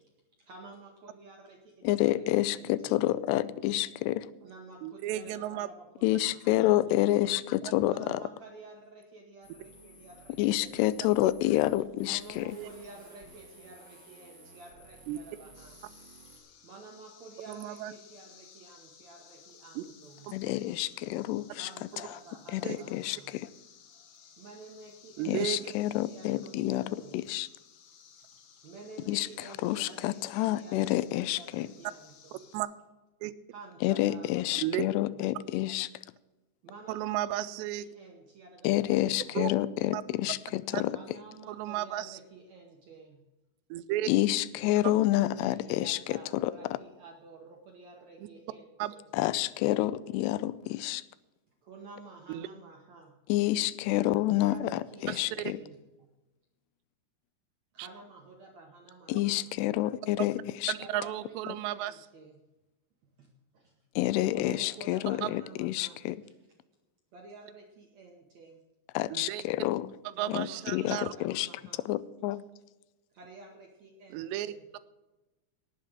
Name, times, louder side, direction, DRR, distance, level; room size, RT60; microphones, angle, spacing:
voice 1, 0.4-3.1 4.4-6.7 7.8-11.2 12.0-15.8 16.6-20.4 21.5-23.4 24.4-27.2 28.3-32.4 33.5-35.3 36.6-39.4 40.9-43.3 44.5-49.1 51.6-53.2 54.3-55.8 57.7-59.4 60.8-62.4 63.0-63.7 64.0-66.4 67.1-68.6 70.1-71.9 73.1-74.6, right 3 dB, 70° right, 2 dB, 1.7 m, -51 dB
voice 2, 1.8-4.3 6.0-8.2 10.4-12.6 20.3-21.7 22.5-23.5 25.3-27.5 29.1-29.3 29.6-31.7 33.8-35.9 38.6-41.0 44.1-46.5 49.1-51.0 53.3-55.6 59.1-60.7 64.0-66.2 68.9-69.9 70.3-71.5 71.9-72.4, left 15 dB, 85° left, 17 dB, 2.7 m, -28 dB
voice 3, 4.8-5.7 12.5-12.7 15.1-15.2 17.5-17.9 19.8-19.9 21.9-22.0 22.6-22.8 25.2-25.6 32.3-32.7 33.2-33.3 34.6-34.8 36.9-37.9 39.4-39.5 39.9-40.0 40.7-40.8 41.5-42.2 43.7-44.1 48.8-49.0 52.3-52.5 55.1-55.5 57.8-57.9 60.7-62.0 65.2-65.3 69.1-69.4 70.2-71.1 74.1-74.5, right 13 dB, 85° right, 14 dB, 2.8 m, -33 dB
sound 1, 9.4-16.4, right 1 dB, 25° right, 4.4 m, -54 dB
sound 2, 15.5-32.6, left 7 dB, 65° left, 3.2 m, -57 dB
18.0 x 7.5 x 6.5 m, 1.1 s
omnidirectional pair, 4.9 m